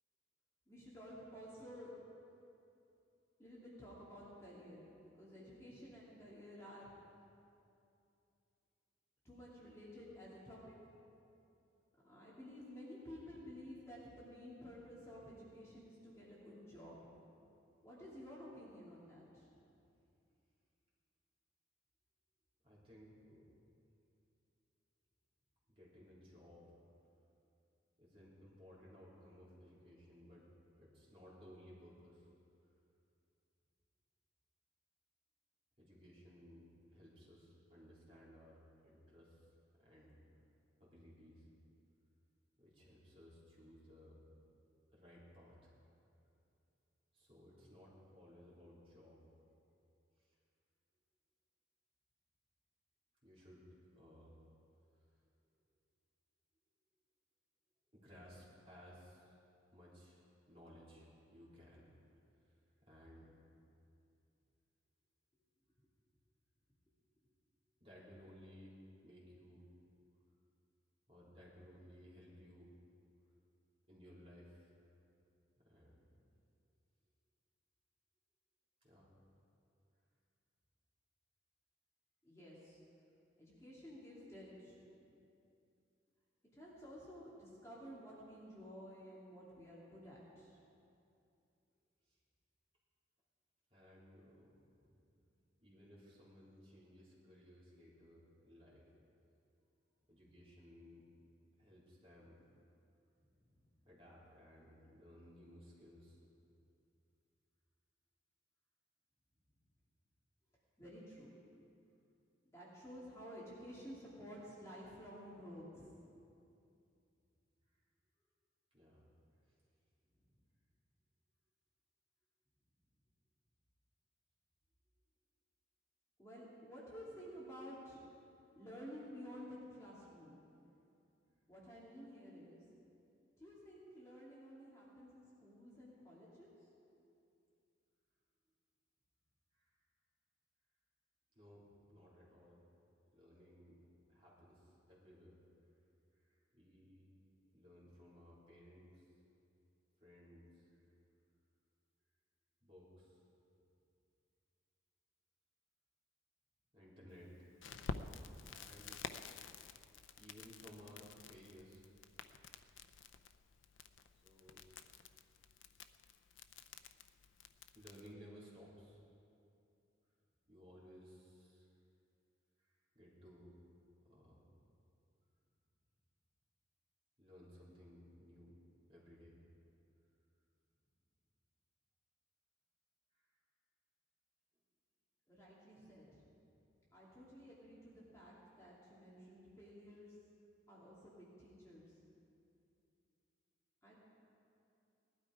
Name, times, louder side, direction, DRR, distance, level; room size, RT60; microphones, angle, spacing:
voice 1, 0.7-1.9 3.4-6.9 9.2-10.7 12.0-17.0 17.8-19.5 82.2-82.8 83.4-84.9 86.5-90.6 103.5-103.6 110.8-111.3 112.5-115.9 126.2-128.0 128.5-130.4 131.5-132.6 133.4-136.5 185.3-186.2 186.9-190.2 190.7-191.9 193.8-193.9, equal, 15° left, -7 dB, 2.6 m, -53 dB
voice 2, 22.6-23.4 25.7-26.7 28.0-30.4 30.8-32.3 35.8-39.5 39.8-40.1 40.8-41.5 42.6-44.2 44.9-45.7 47.1-49.2 50.2-50.4 53.2-53.6 54.0-54.4 57.9-59.4 59.7-60.2 60.5-61.9 62.4-63.3 67.8-68.8 69.0-69.7 71.1-72.7 73.9-74.7 75.6-75.9 78.8-79.1 92.0-92.2 93.7-94.5 95.6-98.9 100.1-101.0 101.6-102.4 103.8-106.2 117.7-117.8 118.7-119.0 131.3-131.4 139.5-139.8 141.3-142.6 143.1-145.4 146.1-147.1 147.5-149.1 150.0-151.0 152.6-153.2 156.7-157.5 158.5-159.4 160.2-161.9 164.1-164.6 167.7-169.0 170.5-171.7 172.6-173.6 174.0-174.4 177.2-178.5 178.9-179.4 183.1-183.4, equal, 30° right, -7 dB, 3.8 m, -60 dB
Crackle, 157.6-168.1, left 4 dB, 85° left, 0.6 m, -51 dB
19.5 x 12.0 x 5.0 m, 2.6 s
head